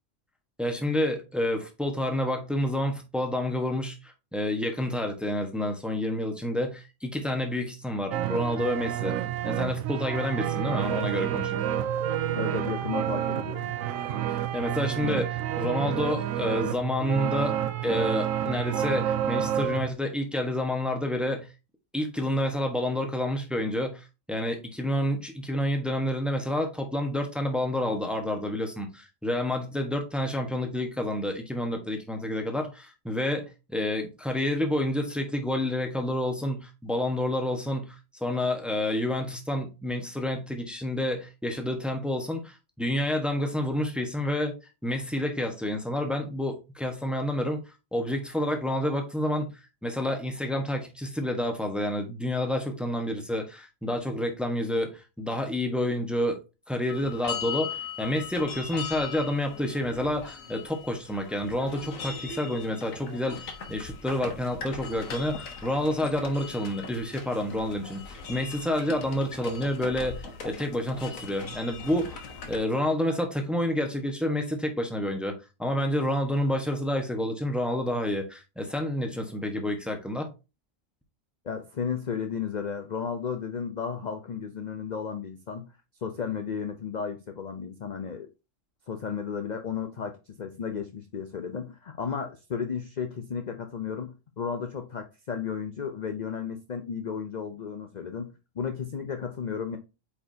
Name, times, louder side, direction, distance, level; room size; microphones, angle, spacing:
voice 1, 0.6-9.2 9.4-11.6 14.3-21.5 21.9-44.5 44.8-47.6 47.9-49.5 49.8-56.4 56.7-75.3 75.6-80.3, left 1 dB, ahead, 1.0 m, -29 dB
sound 1, 8.1-19.9, right 11 dB, 85° right, 1.0 m, -29 dB
voice 2, 12.3-13.7 81.4-85.7 86.0-88.3 88.9-99.8, left 6 dB, 45° left, 0.7 m, -34 dB
sound 2, 56.9-72.6, left 6 dB, 85° left, 1.5 m, -39 dB
8.4 x 4.8 x 2.7 m
omnidirectional pair, 1.4 m